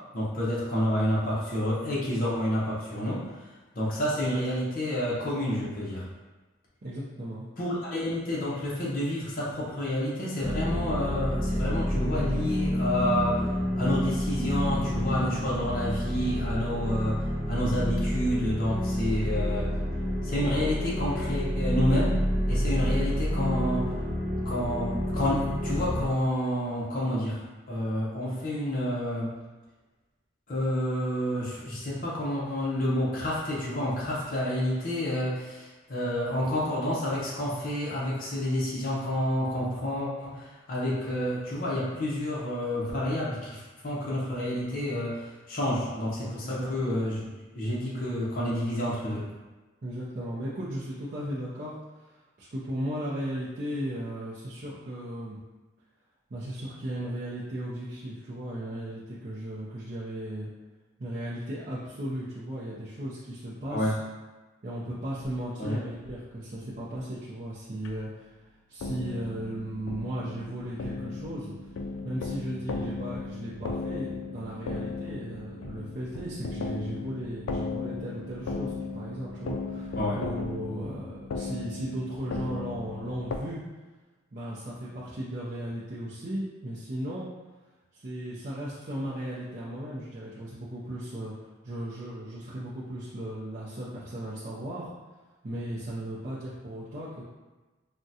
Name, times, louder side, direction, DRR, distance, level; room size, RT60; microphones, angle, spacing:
voice 1, 0.1-6.1 7.6-13.5 13.8-19.7 20.2-22.2 22.5-23.9 24.4-27.4 27.7-29.3 30.5-47.3 47.5-49.3 63.7-64.0 65.6-65.8 80.0-80.2, left 1 dB, 40° left, -7 dB, 0.6 m, -29 dB
voice 2, 6.8-7.5 46.4-46.7 49.8-55.4 56.3-60.5 61.0-63.9 64.6-68.3 68.7-71.5 72.0-83.6 84.3-87.3 87.9-91.3 91.6-94.9 95.4-97.2, right 1 dB, 40° right, -9 dB, 0.5 m, -36 dB
sound 1, 10.4-26.1, equal, 60° right, 0.8 m, -29 dB
sound 2, 65.2-65.4 66.1-66.2 66.9-67.0 67.8-68.0 68.8-83.4, left 3 dB, 75° left, 0.3 m, -36 dB
3.5 x 2.1 x 2.7 m, 1.2 s
head